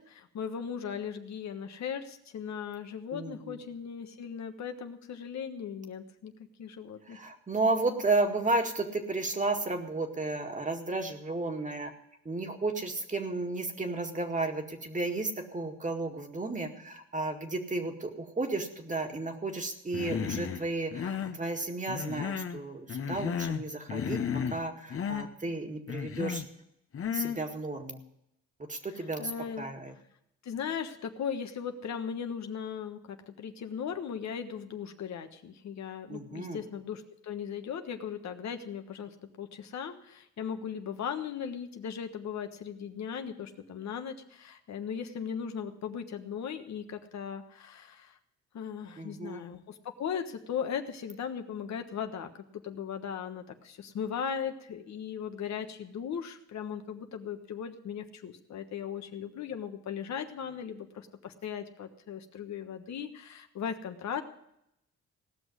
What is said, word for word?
У моего мужа аллергия на шерсть, на животных Мгм. очень сильная, поэтому, к сожалению, нет никаких животных. Ну, а вот, э, бывает, что ты пришла с работы раздраженная, не хочешь с кем ни с кем разговаривать. У тебя есть такой уголок в доме, а, где ты вот уходишь туда и находишь, и уже твои твоя семья знает, что сюда лучше не заходить, пока, а, ты не приведешь себя в норму. Вот что тебя Э, успокаивает? ты знаешь, в такой, если вот прям мне нужно как-то прийти в норму, я иду в душ горячий. Я, ну, Мгм. естественно, в душ никто не зайдет. Я говорю: "Так, дайте мне, пожалуйста, полчаса". Я могу либо ванную налить, даже это бывает среди дня, не то что там на ночь. Э, но если мне нужно вот побыть одной и как-то, а, не Мгм. знаю, успокоиться, то это всегда мне помогает вода. Как будто бы вода, она так все смывает. И вот горячий душ, прям он как будто бы приводит меня в чувство. Это я очень люблю. Я могу полежать в ванной, либо просто постоять под, э, струей воды. Бывает контраст.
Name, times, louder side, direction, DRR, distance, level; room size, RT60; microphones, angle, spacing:
voice 1, 0.0-6.3 6.6-7.2 28.9-29.6 29.9-30.0 30.4-48.2 48.5-64.2, left 7 dB, 65° left, 6 dB, 1.4 m, -38 dB
voice 2, 7.1-11.9 12.3-24.2 24.5-26.4 27.1-28.0 28.7-29.3 29.6-29.9 36.1-36.6 49.0-49.4, right 2 dB, 25° right, 4 dB, 2.1 m, -33 dB
Human voice, 19.9-20.6 20.9-21.4 21.9-22.6 22.9-23.6 23.9-24.6 24.9-25.3 25.9-26.5 26.9-27.4, left 7 dB, 45° left, 1.3 m, -33 dB
17.5 x 6.3 x 9.6 m, 0.78 s
cardioid pair, 90°, 30 cm